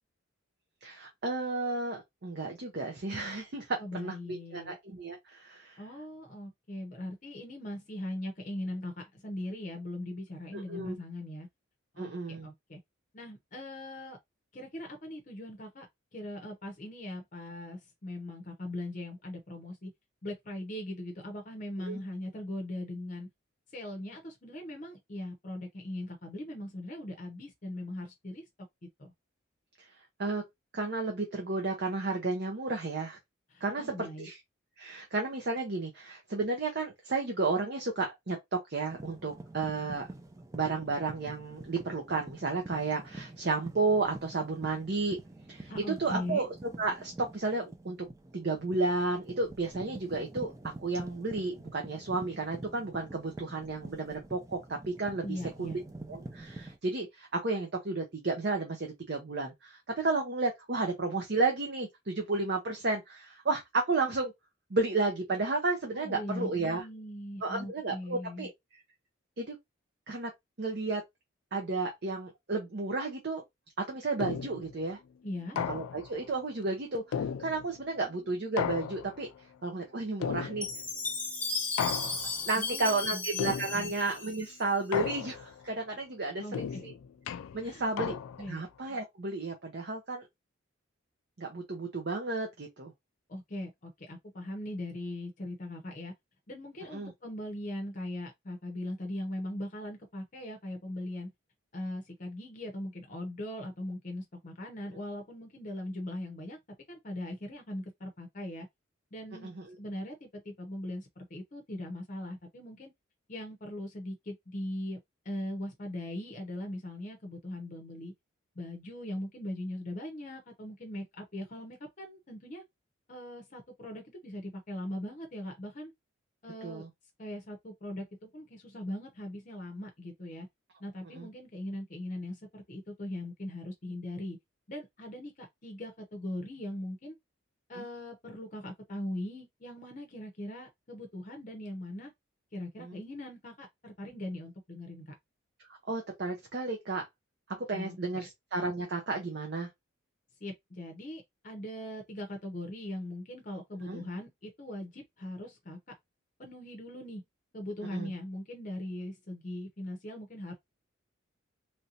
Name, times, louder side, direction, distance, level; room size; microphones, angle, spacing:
voice 1, 0.8-4.1 4.5-5.8 10.5-11.0 12.0-12.5 21.8-22.0 30.2-30.4 30.7-33.2 33.6-34.4 34.8-40.0 40.5-45.2 45.5-48.0 48.3-55.7 56.1-64.3 64.7-66.8 67.4-68.5 69.4-69.6 70.1-70.3 70.6-71.0 71.5-73.4 73.8-75.0 75.7-79.3 79.6-80.7 82.4-86.9 87.5-88.2 88.5-90.2 91.4-92.9 96.9-97.1 109.4-109.8 126.6-126.9 131.1-131.3 137.8-137.9 142.8-143.0 145.9-147.1 147.5-149.7 153.9-154.0 157.9-158.1, right 3 dB, 50° right, 0.7 m, -32 dB
voice 2, 3.8-4.7 5.8-11.5 11.9-12.8 13.1-14.2 14.5-15.9 16.1-19.9 20.2-23.3 23.7-28.4 29.0-29.1 33.5-34.3 45.7-46.5 55.2-55.8 65.9-68.5 75.2-75.6 82.6-83.2 83.7-83.9 86.4-86.8 87.6-88.1 88.4-88.6 93.3-96.1 96.5-101.3 101.7-106.6 106.9-108.7 109.1-112.9 113.3-115.0 115.2-118.1 118.6-122.6 123.1-125.9 126.4-126.8 127.2-130.5 130.8-134.4 134.7-137.1 137.7-142.1 142.5-145.1 147.7-148.3 150.4-155.8 156.4-157.2 157.5-160.5, left 1 dB, 40° left, 0.7 m, -40 dB
sound 1, 38.9-56.8, right 2 dB, 15° right, 0.4 m, -47 dB
sound 2, 74.2-74.7 75.6-76.2 77.1-77.9 78.6-79.4 80.2-80.9 81.8-82.5 83.4-84.0 84.9-85.6 86.5-88.6, left 7 dB, 75° left, 0.3 m, -35 dB
Chime, 80.6-84.9, left 3 dB, 10° left, 0.9 m, -35 dB
3.2 x 2.6 x 2.8 m
head